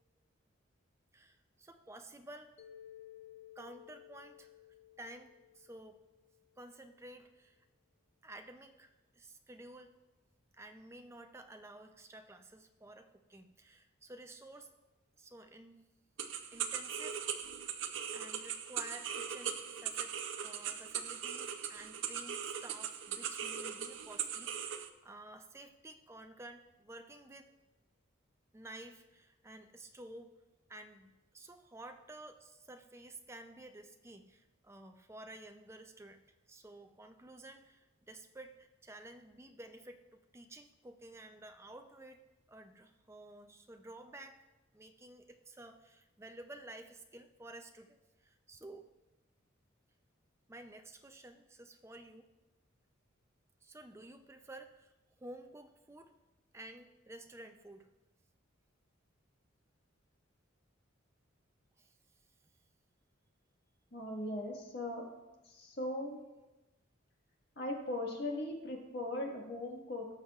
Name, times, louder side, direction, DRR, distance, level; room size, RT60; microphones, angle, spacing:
voice 1, 1.1-2.5 3.6-4.5 5.0-6.0 6.6-7.7 8.2-9.9 10.6-14.7 15.2-15.8 16.5-17.4 18.1-20.1 20.4-27.5 28.5-30.4 30.7-42.2 42.5-44.4 44.7-48.9 50.5-52.3 53.6-54.9 55.2-56.1 56.5-57.9 61.8-62.0, right 1 dB, 15° right, 5 dB, 0.5 m, -52 dB
Mallet percussion, 2.6-6.7, left 12 dB, 35° left, 0.6 m, -56 dB
sound 1, 16.2-24.9, right 8 dB, 65° right, 0.6 m, -40 dB
voice 2, 63.9-65.1 65.4-66.2 67.5-70.1, left 1 dB, 55° left, -1 dB, 1.7 m, -39 dB
18.0 x 6.4 x 2.4 m, 1.1 s
head